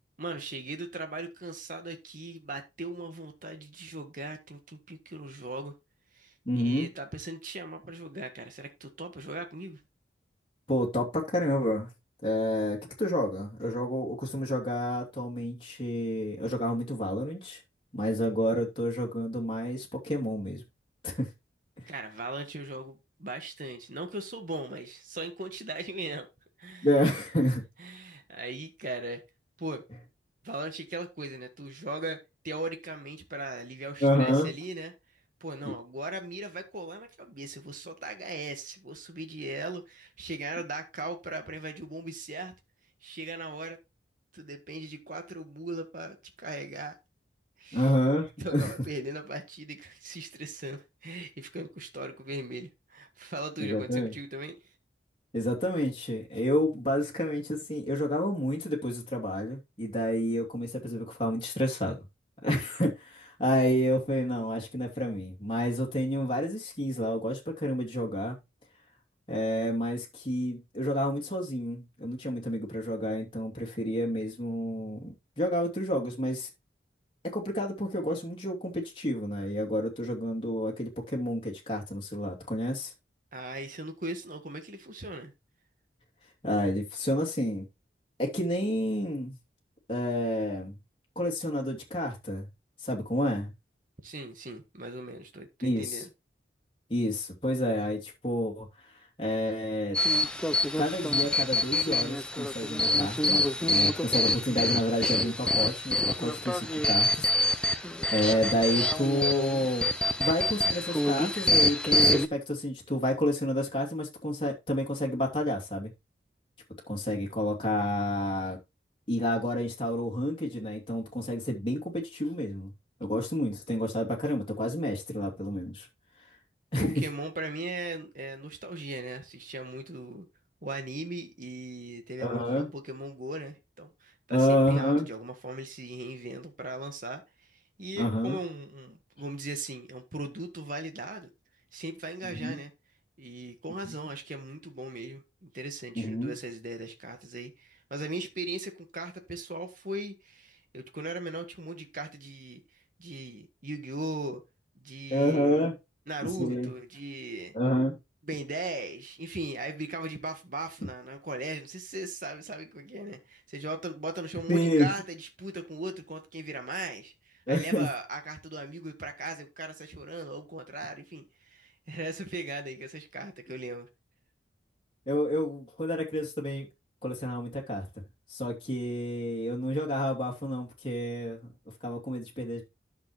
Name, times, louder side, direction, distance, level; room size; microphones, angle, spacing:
voice 1, 0.2-5.7 6.1-9.8 21.9-26.3 26.6-26.9 27.8-29.2 29.6-29.8 30.4-32.2 32.4-34.9 35.4-42.5 43.0-43.8 44.3-46.9 47.6-47.9 48.4-54.5 83.3-85.3 94.0-96.1 126.8-130.3 130.6-137.2 137.8-141.3 141.7-142.7 143.2-152.6 153.0-154.4 154.8-155.7 156.1-157.5 158.3-173.9, right 2 dB, 45° right, 1.5 m, -38 dB
voice 2, 6.5-6.9 10.7-11.9 12.2-17.6 17.9-20.6 21.0-21.3 21.8-21.9 26.8-27.6 34.0-34.5 35.6-35.7 47.7-48.7 53.6-54.1 55.3-62.0 62.4-68.4 69.3-76.5 77.2-82.9 86.4-87.7 88.2-89.4 89.9-90.7 91.2-92.5 92.8-93.5 95.6-96.0 96.9-98.7 99.2-100.0 100.8-107.3 107.6-107.8 108.1-109.9 110.2-115.9 116.9-118.6 119.1-122.7 123.0-125.9 126.7-127.0 132.2-132.7 134.3-135.1 138.0-138.4 142.2-142.6 143.8-143.9 145.9-146.4 155.1-155.7 156.2-156.7 157.5-158.0 164.5-164.9 167.5-167.9 175.1-176.7 177.0-177.9 178.3-181.5 181.8-182.6, equal, 30° left, 2.7 m, -29 dB
sound 1, 99.9-112.3, left 1 dB, 5° left, 0.6 m, -26 dB
10.5 x 6.9 x 3.1 m
head